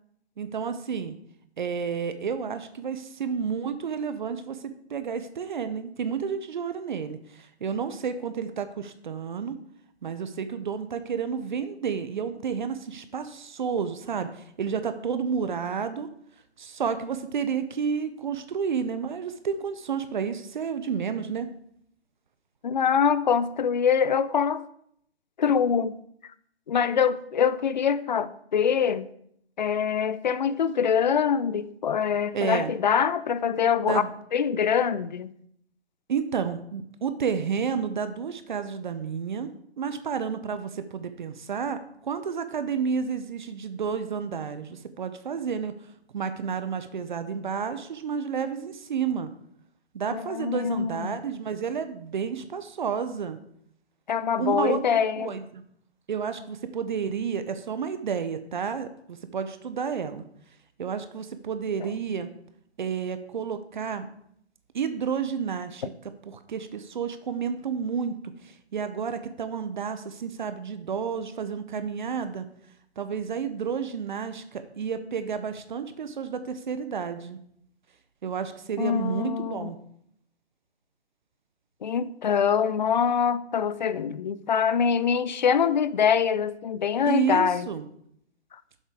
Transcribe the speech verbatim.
Então, assim, é, eu acho que vai ser muito relevante você pegar esse terreno, hein? Tem muita gente de olho nele. Eu não sei quanto ele está custando, mas eu sei que o dono está querendo vender. E é um terreno assim espaçoso, sabe? Ele já está todo murado, só que você teria que construir, né? Mas você tem condições para isso, isso é o de menos, né? Não, construir eu construo, mas eu, eu queria saber é, se é muito grande, é, será que É, dá para fazer algo dá- algo bem grande? então, o terreno dá duas casas da minha, mas parando para você poder pensar, quantas academias existem de dois andares? Você pode fazer, né? Com maquinário mais pesado embaixo, os mais leves em cima. Dá para fazer dois Hum, andares, mas ela é bem espaçosa. é uma Uma boa outra ideia. coisa, eu acho que você poderia, é só uma ideia, tá? Você pode estudar ela. Eu acho que você poderia é, colocar hidroginástica, porque as pessoas comentam muito. E agora que está um andaço, assim, sabe, de idosos fazendo caminhada, talvez a hidroginástica ia pegar bastante pessoas da terceira idade. Eu acho que seria muito Hum, bom. então, nossa, você está me, me enchendo de ideias assim bem legais. Isso.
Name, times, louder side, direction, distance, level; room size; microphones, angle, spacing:
voice 1, 0.4-1.1 1.6-9.6 10.0-16.1 16.6-21.5 32.3-32.7 33.9-34.1 36.1-39.5 39.8-45.7 46.1-49.3 49.9-53.4 54.4-55.6 56.1-60.2 60.8-62.3 62.8-64.1 64.7-68.2 68.4-72.4 73.0-77.4 78.2-79.8 87.0-87.9, right 6 dB, 45° right, 0.7 m, -31 dB
voice 2, 22.6-24.6 25.4-26.0 26.7-29.1 29.6-34.0 34.3-35.3 50.1-51.2 54.1-55.3 78.8-79.7 81.8-87.7, left 7 dB, 45° left, 0.5 m, -24 dB
11.5 x 7.3 x 3.6 m
hypercardioid pair, 150°, 33 cm